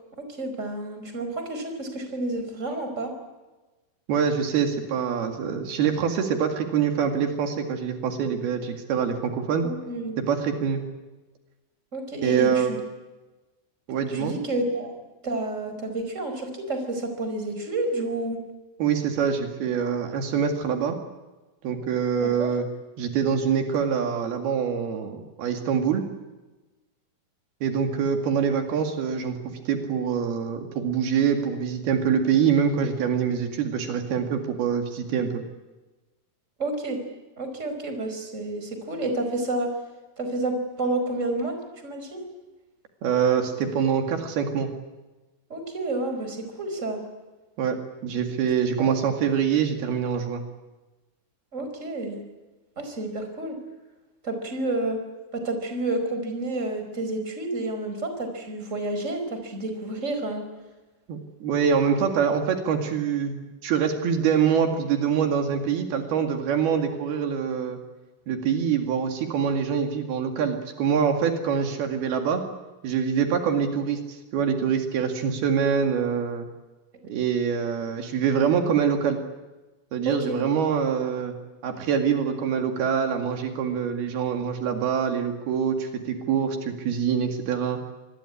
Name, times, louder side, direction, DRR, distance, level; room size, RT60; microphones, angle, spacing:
voice 1, 0.2-3.1 9.6-10.1 11.9-12.8 13.9-14.9 15.2-18.4 22.2-22.5 36.6-37.0 37.4-39.7 40.2-41.5 41.8-42.2 45.5-47.0 48.8-48.9 51.5-52.2 52.8-53.5 54.2-55.0 55.3-60.4 80.0-80.4, right 2 dB, 20° right, 6 dB, 4.8 m, -30 dB
voice 2, 4.1-9.6 10.3-10.8 12.2-12.7 13.9-14.3 18.8-21.0 21.6-22.7 23.0-26.0 27.6-35.4 43.0-44.7 47.6-47.8 48.0-50.4 61.1-67.8 68.3-72.4 72.8-76.5 77.0-79.2 79.9-81.3 81.6-87.8, right 7 dB, 75° right, 5 dB, 4.0 m, -25 dB
26.5 x 21.0 x 10.0 m, 1.1 s
omnidirectional pair, 4.5 m